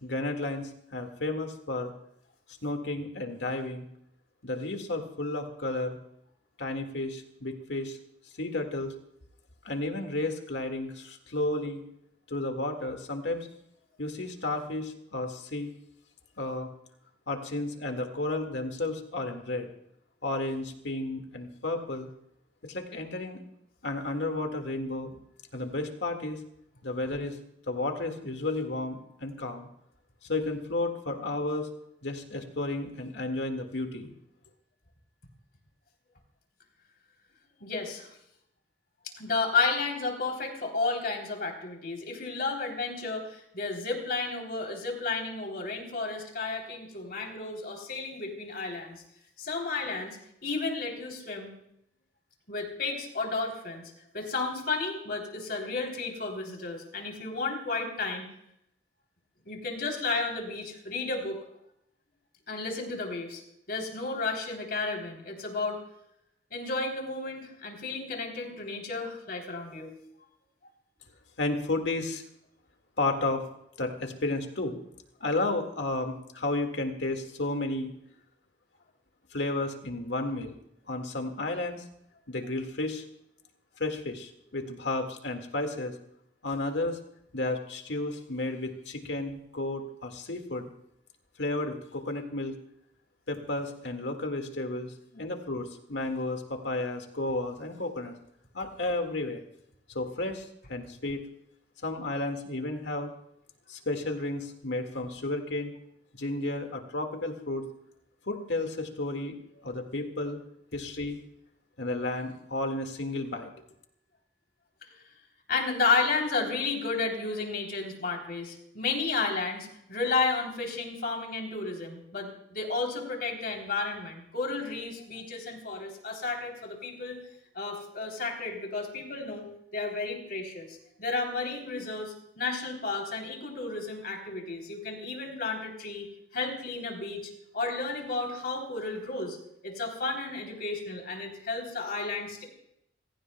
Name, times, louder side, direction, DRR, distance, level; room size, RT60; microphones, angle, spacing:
voice 1, 0.0-1.9 2.6-3.9 4.4-6.0 6.6-8.0 8.4-8.9 9.6-11.8 12.3-13.5 14.0-15.7 16.4-16.7 17.3-19.7 20.2-22.1 22.6-23.4 23.8-25.2 25.5-26.4 26.8-27.4 27.7-29.7 30.2-31.7 32.0-34.1 71.4-72.2 73.0-73.5 73.8-74.8 75.2-77.9 79.3-80.5 80.9-81.8 82.3-83.0 83.8-86.0 86.4-87.0 87.3-90.7 91.4-92.6 93.3-98.1 98.5-99.4 99.9-101.2 101.8-103.1 103.7-105.7 106.1-107.6 108.3-110.4 110.7-111.2 111.8-113.5, left 2 dB, 80° left, 4 dB, 1.9 m, -32 dB
voice 2, 37.6-38.1 39.0-49.0 49.4-50.2 50.4-51.5 52.5-58.2 59.4-61.4 62.5-63.4 63.7-65.8 66.5-69.9 115.5-127.2 127.5-129.5 129.7-136.1 136.3-139.4 139.6-142.4, left 3 dB, 60° left, 1 dB, 3.4 m, -32 dB
27.5 x 16.5 x 2.3 m, 0.76 s
head